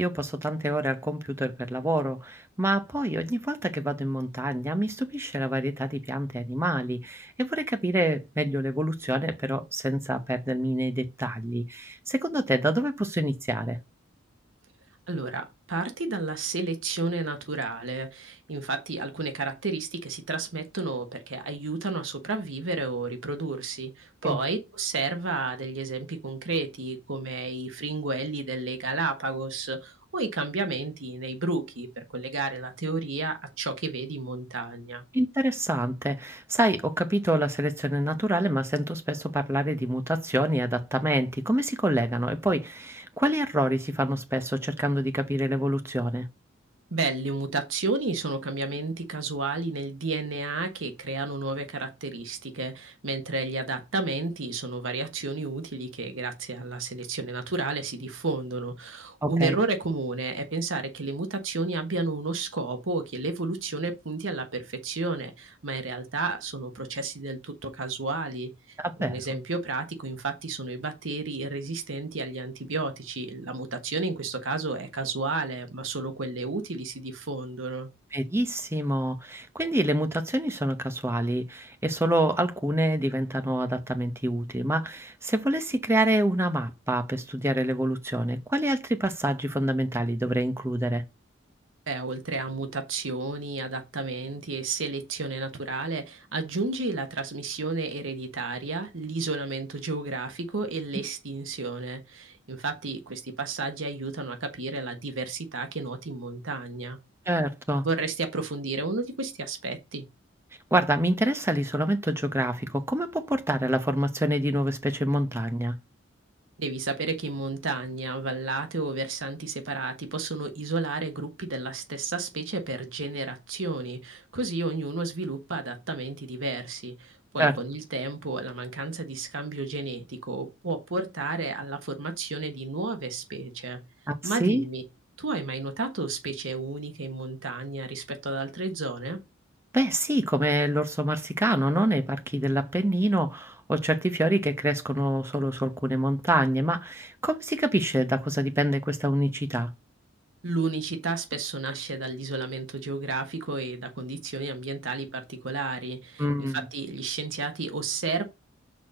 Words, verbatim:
Io passo tante ore al computer per lavoro, ma poi ogni volta che vado in montagna mi stupisce la varietà di piante e animali e vorrei capire meglio l'evoluzione, però senza perdermi nei dettagli. Secondo te, da dove posso iniziare? Allora, parti dalla selezione naturale. Infatti alcune caratteristiche si trasmettono perché aiutano a sopravvivere o riprodursi. Sì. Poi osserva degli esempi concreti come i fringuelli delle Galapagos o i cambiamenti nei bruchi per collegare la teoria a ciò che vedi in montagna. Interessante. Sai, ho capito la selezione naturale, ma sento spesso parlare di mutazioni e adattamenti. Come si collegano? E poi, quali errori si fanno spesso cercando di capire l'evoluzione? Beh, le mutazioni sono cambiamenti casuali nel D N A che creano nuove caratteristiche, mentre gli adattamenti sono variazioni utili che grazie alla selezione naturale si diffondono. Ok. Un errore comune è pensare che le mutazioni abbiano uno scopo o che l'evoluzione punti alla perfezione, ma in realtà sono processi del tutto casuali. Un Davvero? esempio pratico infatti sono i batteri resistenti agli antibiotici. La mutazione in questo caso è casuale, ma solo quelle utili si diffondono. Verissimo. Quindi le mutazioni sono casuali e solo alcune diventano adattamenti utili. Ma se volessi creare una mappa per studiare l'evoluzione, quali altri passaggi fondamentali dovrei includere? Beh, oltre a mutazioni, adattamenti e selezione naturale, aggiungi la trasmissione ereditaria, l'isolamento geografico e l'estinzione. Infatti, questi passaggi aiutano a capire la diversità che noti in montagna. Certo. Vorresti approfondire uno di questi aspetti? Guarda, mi interessa l'isolamento geografico. Come può portare alla formazione di nuove specie in montagna? Devi sapere che in montagna, vallate o versanti separati possono isolare gruppi della stessa specie per generazioni, così ognuno sviluppa adattamenti diversi. Poi con Certo. il tempo la mancanza di scambio genetico può portare alla formazione di nuove specie. Ah, Ma sì? dimmi, tu hai mai notato specie uniche in montagna rispetto ad altre zone? Beh sì, come l'orso marsicano, no? Nei parchi dell'Appennino o certi fiori che crescono solo su alcune montagne, ma come si capisce da cosa dipende questa unicità? L'unicità spesso nasce dall'isolamento geografico e da condizioni ambientali particolari. Mm, Infatti, gli scienziati osservano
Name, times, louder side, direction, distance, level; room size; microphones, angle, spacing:
voice 1, 0.0-13.8 24.2-24.4 35.1-46.2 59.2-59.5 68.8-69.2 78.1-91.0 107.3-107.9 110.7-115.7 127.4-127.5 134.1-134.6 139.7-149.7 156.2-156.6, right 1 dB, 15° right, 0.9 m, -26 dB
voice 2, 15.1-35.0 46.9-68.5 69.0-77.9 91.9-107.0 107.8-110.1 116.6-133.8 134.2-134.8 135.2-139.2 150.4-158.2, right 3 dB, 90° right, 1.3 m, -32 dB
6.1 x 4.2 x 6.4 m
head